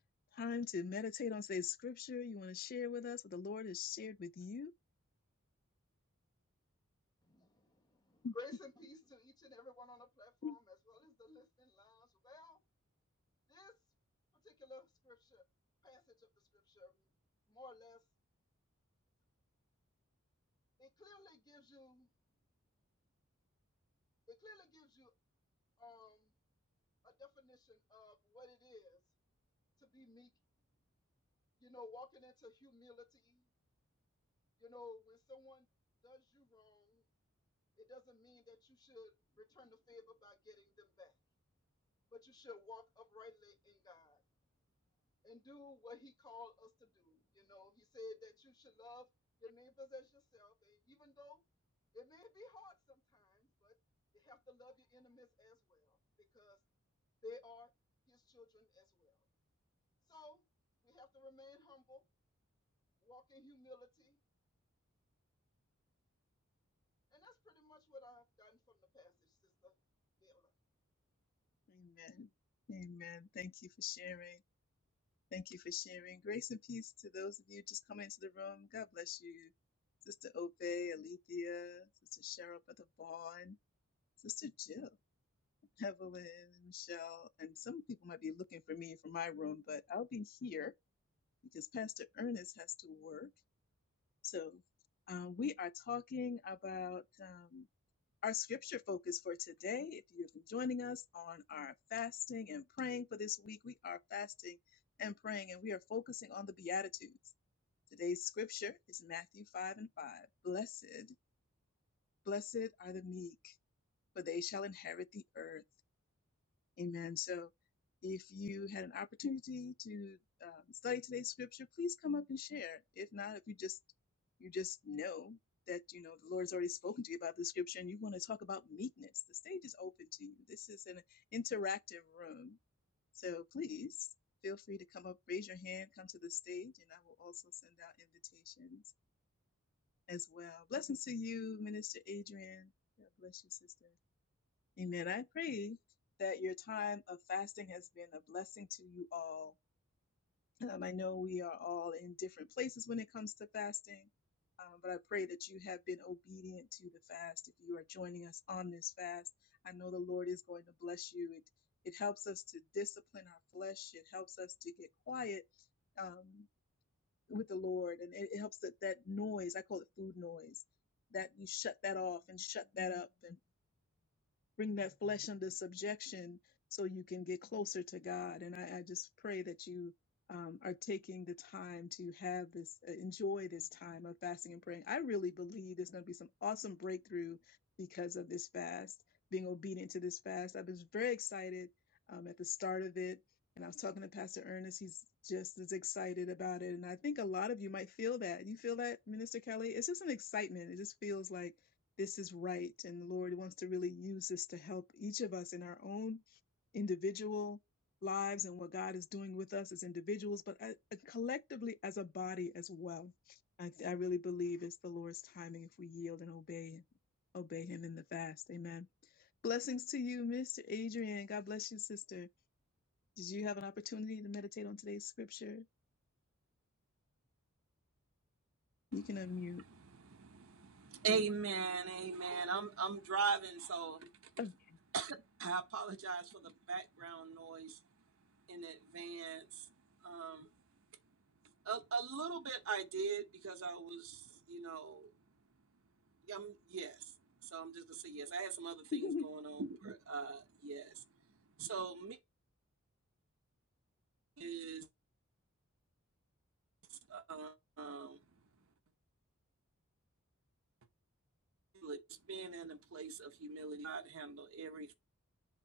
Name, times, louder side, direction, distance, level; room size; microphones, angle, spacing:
voice 1, 0.3-4.7 8.2-8.3 10.4-10.6 71.7-72.3 72.7-74.4 75.3-79.5 80.1-83.6 84.2-84.9 85.8-90.7 91.5-93.3 94.2-94.6 95.1-97.7 98.2-104.6 105.0-107.2 107.9-111.2 112.3-113.5 114.2-115.6 116.8-117.5 118.0-123.8 124.4-125.4 125.7-132.6 133.2-134.1 134.4-137.3 137.6-137.9 138.3-138.8 140.1-142.7 143.0-143.6 144.8-145.8 146.2-149.5 150.6-154.1 154.6-159.2 159.6-161.4 161.8-165.4 166.0-166.5 167.3-170.6 171.1-173.4 174.6-176.4 176.7-179.9 180.3-188.9 189.3-191.7 192.1-193.2 193.6-195.0 195.2-201.5 202.0-206.2 206.7-207.6 208.0-216.8 217.3-218.9 219.4-222.3 223.2-225.7 228.9-229.6 234.4-234.8 248.9-249.3, left 6 dB, 40° left, 0.3 m, -42 dB
voice 2, 7.2-12.6 13.5-13.8 14.4-15.4 15.8-16.3 16.5-17.1 17.5-18.0 20.8-22.1 24.3-25.1 25.8-26.3 27.0-29.0 29.8-30.3 31.6-33.5 34.6-35.7 36.0-37.0 37.8-41.2 42.1-44.2 45.2-49.1 49.4-51.4 51.9-53.7 54.1-56.0 56.3-56.6 57.2-57.7 58.1-59.2 60.1-60.4 60.8-62.0 63.0-64.2 67.1-69.4 69.6-69.7 70.2-70.5, left 3 dB, 20° left, 1.2 m, -57 dB
voice 3, 229.7-234.3 234.9-237.8 238.5-239.7 240.0-240.5 241.6-245.1 246.3-247.1 247.4-251.0 251.6-252.2 254.4-254.9 256.9-258.2 261.7-262.0 262.3-264.9, right 5 dB, 70° right, 0.8 m, -41 dB
7.5 x 3.6 x 4.5 m
head